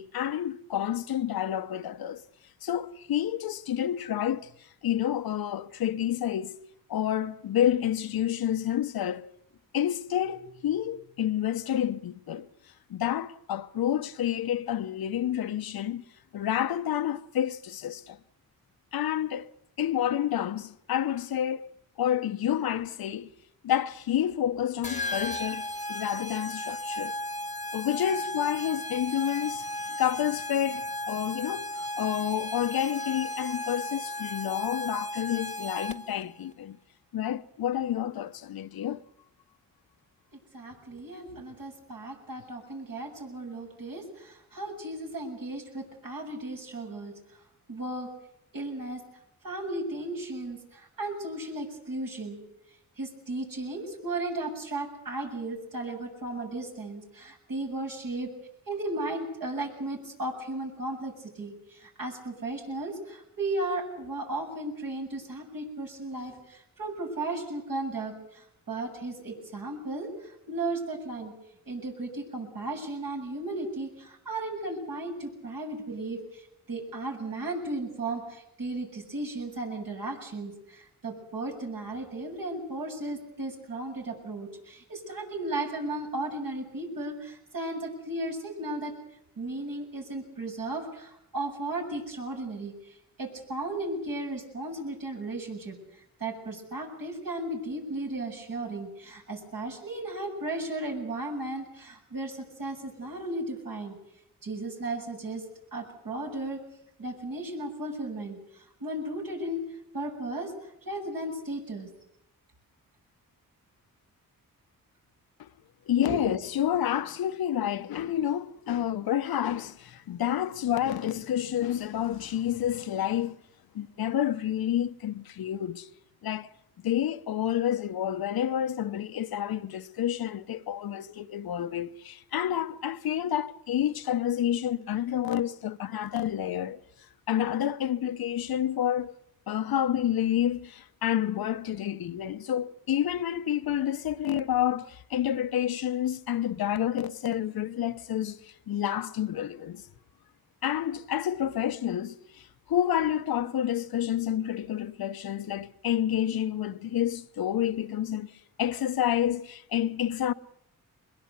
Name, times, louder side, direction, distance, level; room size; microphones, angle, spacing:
voice 1, 0.0-2.2 2.6-9.3 9.7-12.5 12.9-16.0 16.3-18.2 18.9-19.5 19.8-21.7 22.0-23.3 23.6-27.1 27.7-36.8 37.1-39.0 115.4-115.5 115.9-123.4 123.7-125.9 126.2-126.5 126.8-136.8 137.3-139.1 139.5-149.8 150.6-158.3 158.6-160.3, left 11 dB, 90° left, 0.9 m, -29 dB
sound 1, 24.8-36.2, left 1 dB, 20° left, 1.1 m, -35 dB
voice 2, 40.3-47.2 47.7-48.1 48.5-49.1 49.4-52.4 53.0-58.4 58.7-71.3 71.6-89.0 89.4-104.0 104.4-105.4 105.7-106.6 107.0-109.6 109.9-110.5 110.8-111.9 116.1-116.2, right 2 dB, 70° right, 7.6 m, -35 dB
22.0 x 22.0 x 8.2 m
cardioid pair, 65°, 35 cm